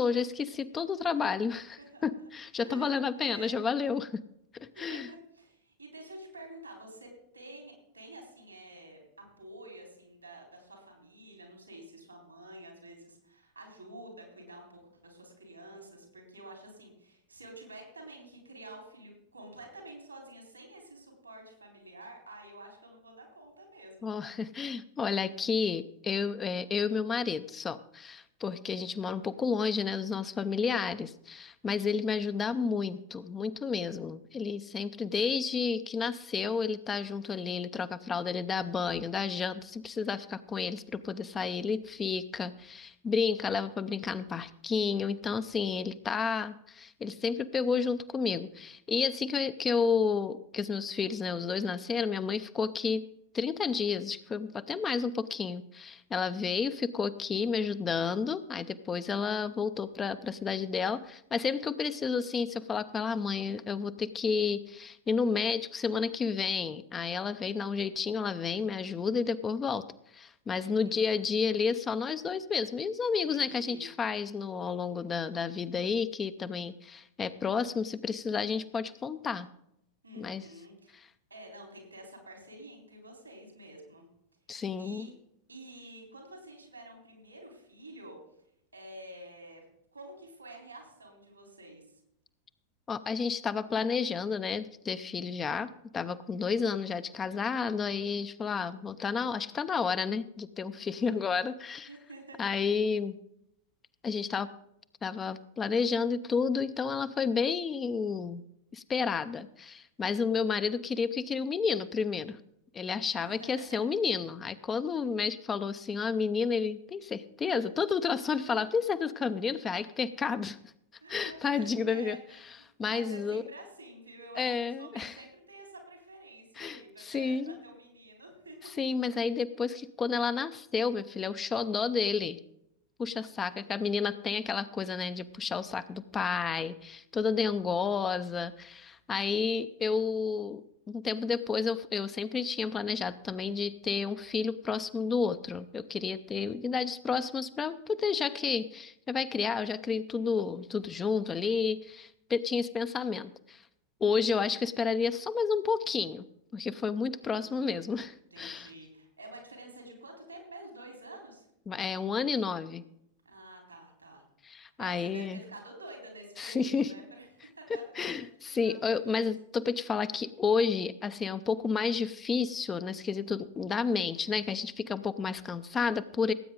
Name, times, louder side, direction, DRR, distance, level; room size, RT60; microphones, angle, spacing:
voice 1, 0.0-4.1 4.8-5.1 24.0-53.0 53.3-69.8 70.1-79.5 80.2-80.4 84.5-85.1 92.9-101.9 102.4-103.2 104.0-104.5 105.0-108.4 108.7-112.4 112.7-120.6 121.1-122.2 122.8-123.4 124.4-125.2 126.6-127.6 128.8-132.4 133.0-140.6 140.9-153.6 154.0-156.2 156.5-158.7 161.7-162.8 164.4-165.4 166.4-166.9 168.0-176.3, left 5 dB, 20° left, 11 dB, 0.6 m, -31 dB
voice 2, 2.6-3.6 4.7-24.1 29.0-29.2 70.5-71.1 73.3-73.9 80.0-80.9 81.3-84.1 84.8-85.1 85.5-88.2 88.7-89.7 89.9-92.0 100.7-101.3 101.9-102.4 110.8-111.0 113.0-113.9 118.2-118.6 121.0-128.6 133.1-133.9 154.1-154.6 157.2-157.7 158.3-161.5 163.2-164.2 164.8-169.3, right 1 dB, 85° right, 2 dB, 3.9 m, -49 dB
18.0 x 8.6 x 3.8 m, 0.77 s
figure-of-eight pair, 90°, 0 cm